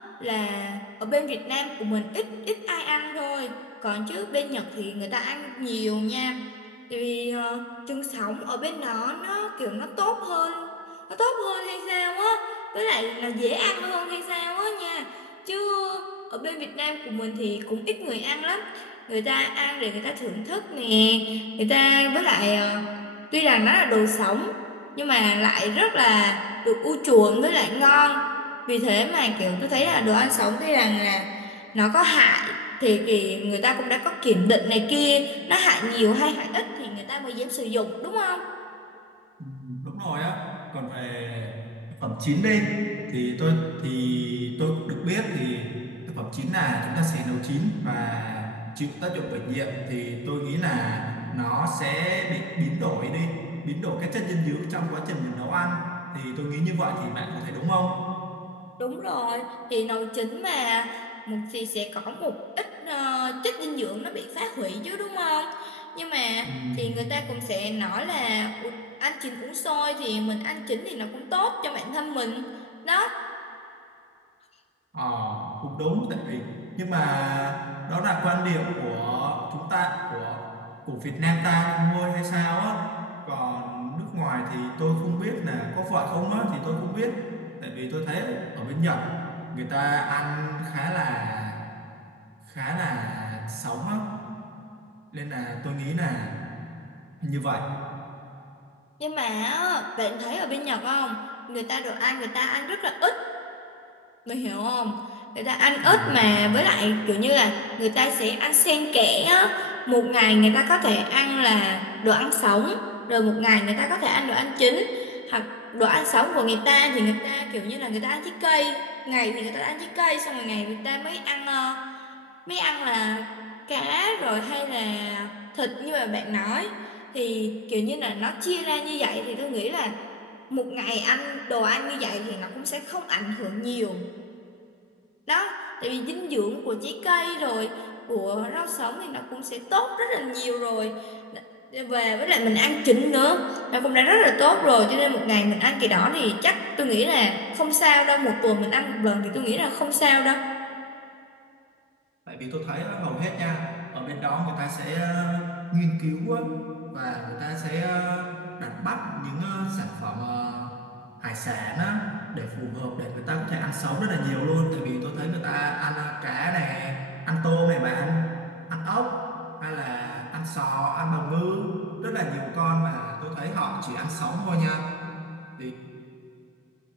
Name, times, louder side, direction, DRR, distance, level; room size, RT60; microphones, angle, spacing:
voice 1, 0.2-3.5 3.8-6.4 6.9-10.7 11.1-12.5 12.7-15.1 15.5-16.0 16.3-22.9 23.3-24.5 25.0-28.2 28.7-38.4 58.8-61.0 61.3-66.5 66.8-68.7 69.0-72.5 72.8-73.2 99.0-101.2 101.5-103.2 104.3-105.0 105.4-112.8 113.1-118.8 119.1-121.8 122.5-123.3 123.7-126.7 127.1-130.0 130.5-134.1 135.3-135.5 135.8-137.7 138.1-141.0 141.3-141.4 141.7-143.5 143.7-150.4, left 3 dB, 35° left, 8 dB, 0.9 m, -24 dB
voice 2, 39.4-41.6 42.0-42.8 43.1-45.7 46.1-55.9 56.1-58.0 66.4-67.0 74.9-76.5 76.8-80.5 80.9-82.9 83.3-87.2 87.6-89.1 89.5-91.6 92.5-94.1 95.1-96.3 97.2-97.7 105.8-106.2 152.3-156.5 156.9-158.3 158.6-160.7 161.2-168.3 168.7-169.3 169.6-174.9 175.6-175.7, right 2 dB, 60° right, 1 dB, 2.5 m, -27 dB
25.5 x 24.5 x 4.4 m, 2.5 s
head